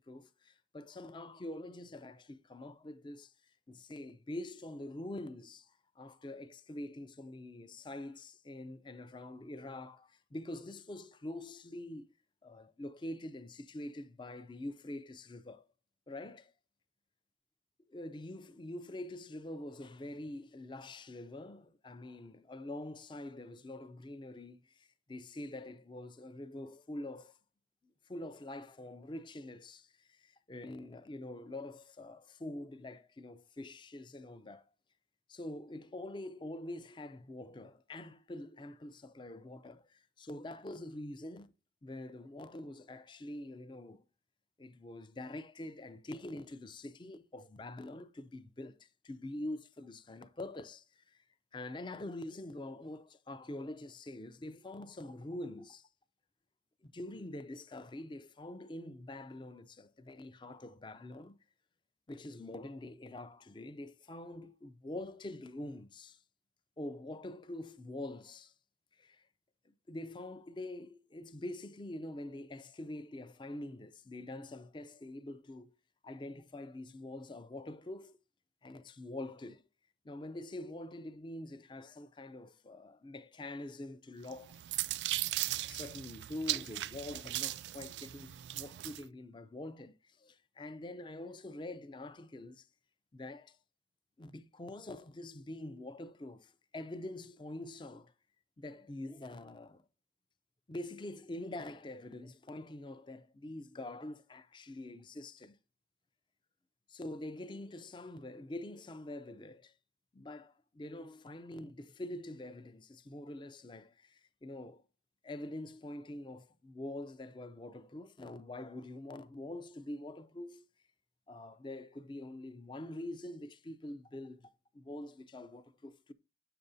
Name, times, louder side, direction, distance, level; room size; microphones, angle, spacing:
voice 1, 0.0-3.3 3.7-12.1 12.4-15.7 16.1-16.5 17.9-27.4 28.1-34.6 35.3-41.5 41.8-44.0 44.6-51.2 51.5-55.9 56.8-61.4 62.1-66.2 66.8-68.5 69.0-69.3 69.7-75.7 76.0-78.2 78.6-79.6 80.0-84.6 85.6-92.7 93.1-93.6 94.2-98.1 98.6-99.8 100.7-105.6 106.9-109.7 110.1-114.8 115.2-120.7 121.3-126.1, left 1 dB, 25° left, 0.5 m, -45 dB
sound 1, 84.3-89.0, right 15 dB, 80° right, 0.3 m, -37 dB
7.9 x 6.8 x 2.6 m
head